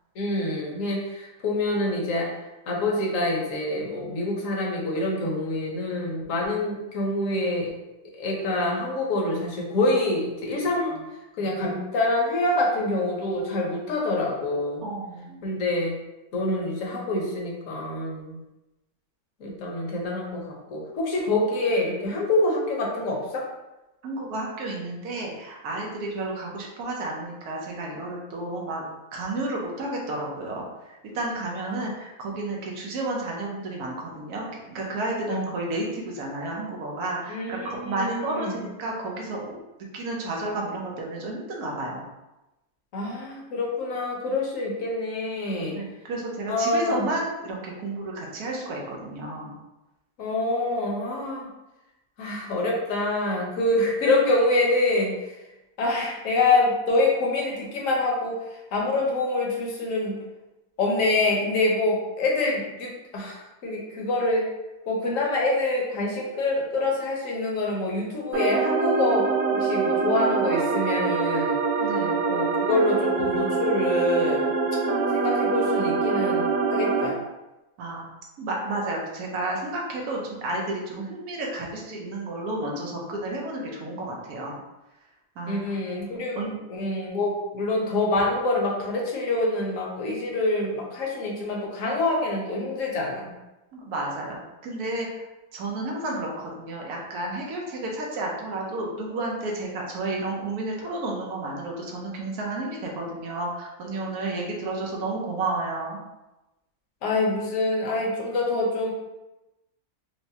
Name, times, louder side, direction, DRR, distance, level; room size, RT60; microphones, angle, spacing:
voice 1, 0.2-2.3 2.7-7.7 8.2-11.0 11.4-14.9 15.4-15.9 16.3-18.4 19.4-23.4 31.7-31.9 35.3-35.5 37.3-38.6 42.9-45.8 46.5-47.1 50.2-51.5 52.2-55.1 55.8-58.4 58.7-60.2 60.8-64.4 64.9-71.6 72.3-74.5 75.1-77.2 85.5-86.4 86.7-93.3 107.0-108.9, left 2 dB, 65° left, -1 dB, 1.1 m, -26 dB
voice 2, 14.8-15.5 24.0-28.8 29.1-39.6 39.9-42.0 45.7-49.5 71.8-72.2 77.8-78.1 78.4-84.6 85.4-85.7 86.3-86.6 93.7-95.1 95.5-106.0, right 2 dB, 85° right, -1 dB, 1.3 m, -31 dB
sound 1, 68.3-77.1, right 4 dB, 65° right, 0.7 m, -24 dB
4.7 x 2.1 x 2.7 m, 1.0 s
omnidirectional pair, 1.6 m